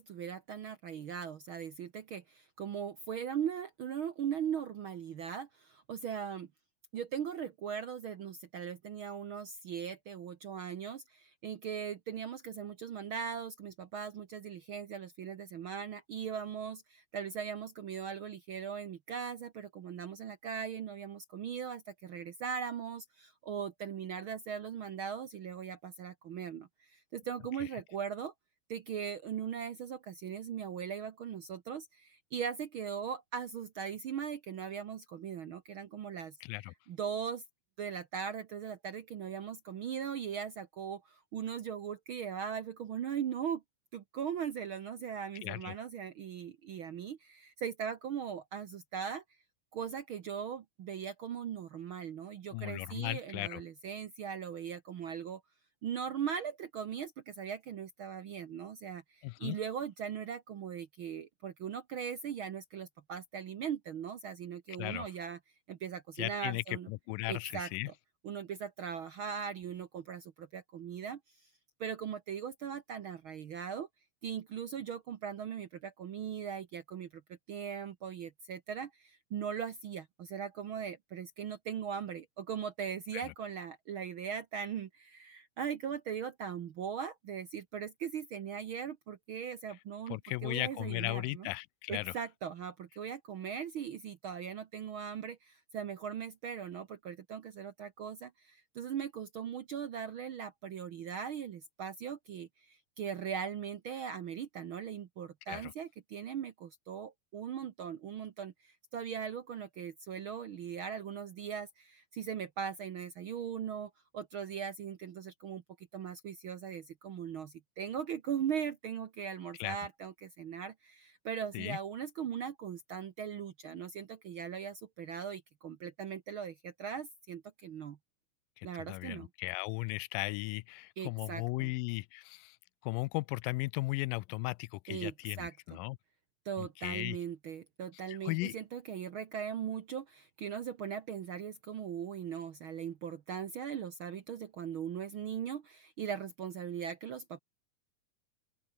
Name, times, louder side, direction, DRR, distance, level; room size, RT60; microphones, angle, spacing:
voice 1, 0.1-2.2 2.6-5.5 5.9-6.5 6.9-11.0 11.4-16.8 17.1-21.8 22.1-23.0 23.5-26.6 27.1-28.3 28.7-31.8 32.3-36.3 37.0-37.4 37.8-41.0 41.3-43.6 44.1-47.2 47.6-49.2 49.8-55.4 55.8-57.1 57.4-59.0 59.4-65.4 65.8-66.9 67.3-67.7 68.2-70.2 70.5-71.2 71.8-73.9 74.2-75.7 76.0-77.1 77.5-78.9 79.3-80.0 80.3-84.9 85.3-91.5 91.9-95.3 95.7-98.3 98.8-102.5 103.0-106.5 106.9-108.5 108.9-111.7 112.2-113.9 114.1-115.6 115.9-117.5 117.8-120.1 120.4-120.7 121.2-126.5 126.8-127.9 128.6-129.3 131.0-131.7 134.9-135.1 135.4-135.5 136.5-140.0 140.4-145.6 146.0-147.4, right 8 dB, 70° right, 1.2 m, -39 dB
voice 2, 36.4-36.7 45.4-45.8 52.5-53.6 59.2-59.6 64.8-65.1 66.2-67.9 83.1-83.3 90.1-92.1 105.5-105.7 119.6-119.8 121.5-121.8 128.6-132.6 132.8-136.0 136.6-137.2 138.1-138.6, left 21 dB, 85° left, 2.3 m, -36 dB
open air
omnidirectional pair, 3.9 m